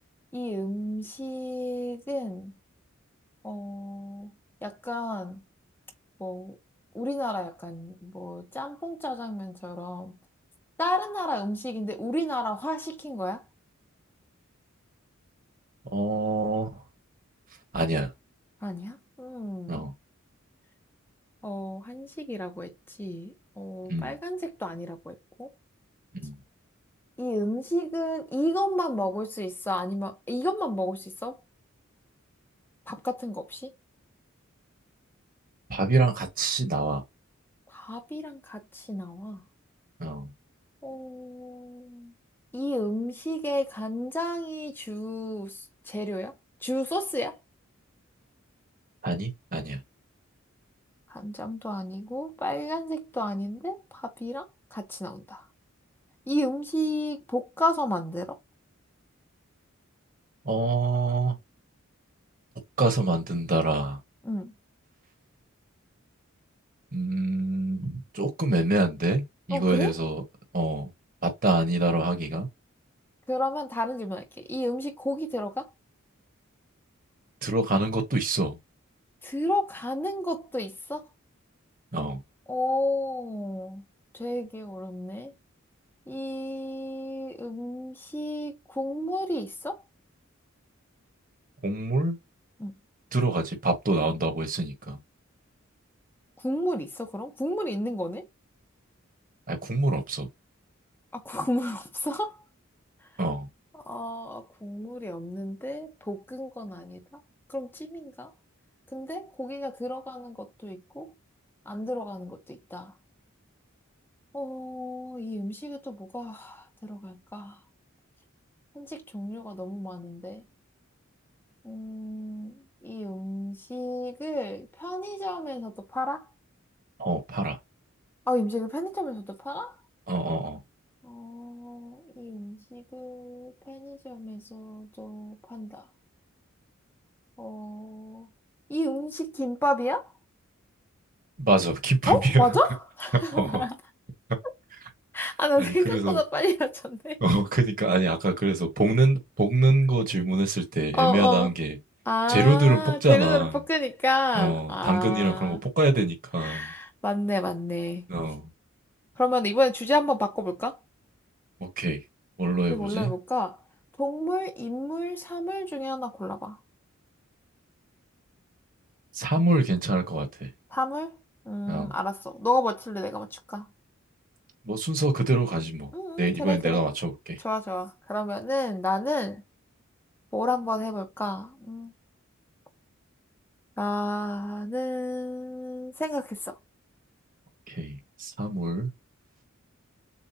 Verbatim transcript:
이 음식은, 어, 약간, 뭐, 우리나라 약간, 뭐, 짬뽕 짜장면처럼 다른 나라 음식인데 우리나라화 시킨 거야? 어, 아니야. 아니야? 음, 어, 어, 한식이라고 했지. 어, 음, 빨간색도 아니라고 했고. 음. 이 음식은 이것만 먹을 수 있어? 아니면 이것만 먹을 수 있어? 밥 같은 거 없이? 밥이랑 같이 나와. 밥이랑 같이 나와. 어, 어, 이 음식에 간장이 주 재료야? 주 소스야? 아니? 아니야. 간장도 아니고 빨간색도 아닌데 밥이랑 같이 나온다. 이 음식 볶아서 만들어? 어, 볶아서 만든다라. 응. 음, 조금 애매한데? 어, 이거에 그래? 대해서, 어, 맞다 아니다로 하기가? 그러면 다른 질문 할게. 이 음식 고기 들어가? 들어가는 것도 있어. 들어가는 것도 있어? 어, 오, 되게 어렵네. 이 음식 국물이 있어? 곡물? 응. 들어가지. 밥도 나온다고 했으니까. 국물 있어, 그럼? 국물이 있는 거네? 아니, 국물 없어. 아, 국물 없어? 어, 아, 국물이 없는데 볶은 건 아니다? 그럼 찜인가? 근데 고기가 들어가는 것도 있고, 안 들어가는 것도 있다. 어, 이 음식에 또 뭐가 들어갈까? 한식 종류가 너무 많은데. 음, 이 음식을 편의점에서도 팔아? 어, 팔아. 아, 이 음식을 편의점에서도 팔아? 어, 어, 어. 어, 이 음식을 편의점에서도 판다. 어, 이 음식 김밥이야? 맞아. 어? 김밥이야. 맞아? 어. 아, 나 아니, 그래서, 생각보다 빨리 맞췄네. 어, 그니까, 아니, 아까 그래서 볶는, 볶는 거 질문했을 때 어, 애매하다는 어. 게 재료들을 아, 재료를 볶잖아. 볶으니까. 어, 당근이랑 그런 거 아, 볶아야 되니까. 맞네, 맞네. 어, 그러면 이번에 주제 한번 바꿔볼까? 오케이. 뭘로 주제 뭘로 해보지? 해볼까? 동물, 인물, 사물 중에 하나 골라봐. 사물 괜찮을 것 같아. 사물? 음, 어, 알았어. 너가 맞출래? 내가 맞출까? 뭐 순서 그대로 가지 뭐. 내, 음, 그래, 이번엔 내가 그래. 맞춰볼게. 좋아, 좋아. 그러면은 나는 뭘 한번 해볼까? 음, 나는 생각했어. 오케이. 사물.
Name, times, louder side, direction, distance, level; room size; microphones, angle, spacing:
voice 1, 0.3-2.5 3.4-4.3 4.6-5.4 6.2-6.5 6.9-10.2 10.8-13.4 18.6-19.8 21.4-22.7 23.0-25.5 27.2-31.4 32.9-33.7 37.7-39.4 40.8-42.1 42.5-46.3 46.6-47.4 51.1-54.4 54.7-55.4 56.3-58.3 64.2-64.5 69.5-69.9 73.3-75.7 79.2-81.0 82.5-83.8 84.2-85.3 86.1-89.8 92.6-92.7 96.4-98.2 101.1-102.4 103.9-107.0 107.5-108.3 108.9-111.1 111.7-112.9 114.3-117.5 118.7-120.4 121.6-126.2 128.3-129.7 131.0-135.8 137.4-138.3 138.7-140.1 142.1-143.7 144.4-144.5 145.1-147.2 151.0-151.5 152.1-155.6 156.4-158.1 159.2-160.8 162.7-163.6 164.0-166.6 170.7-171.2 171.5-173.7 175.9-176.8 177.4-179.4 180.3-181.9 183.8-186.5, left 1 dB, 10° left, 1.0 m, -31 dB
voice 2, 15.9-16.8 17.7-18.1 19.7-19.9 23.9-24.2 26.2-26.4 35.7-37.0 40.0-40.3 49.0-49.8 60.4-61.4 62.8-64.0 66.9-70.2 70.5-70.9 71.2-72.5 77.4-78.6 81.9-82.2 91.6-92.2 93.1-95.0 99.5-100.3 103.2-103.5 127.0-127.6 130.1-130.6 141.4-142.5 143.3-143.7 145.6-146.2 147.2-151.8 152.3-153.6 154.3-156.7 158.1-158.5 161.6-162.0 162.4-163.1 169.1-170.5 171.7-171.9 174.6-175.9 176.2-177.4 187.7-188.9, right 2 dB, 45° right, 1.5 m, -25 dB
7.2 x 2.5 x 2.8 m
head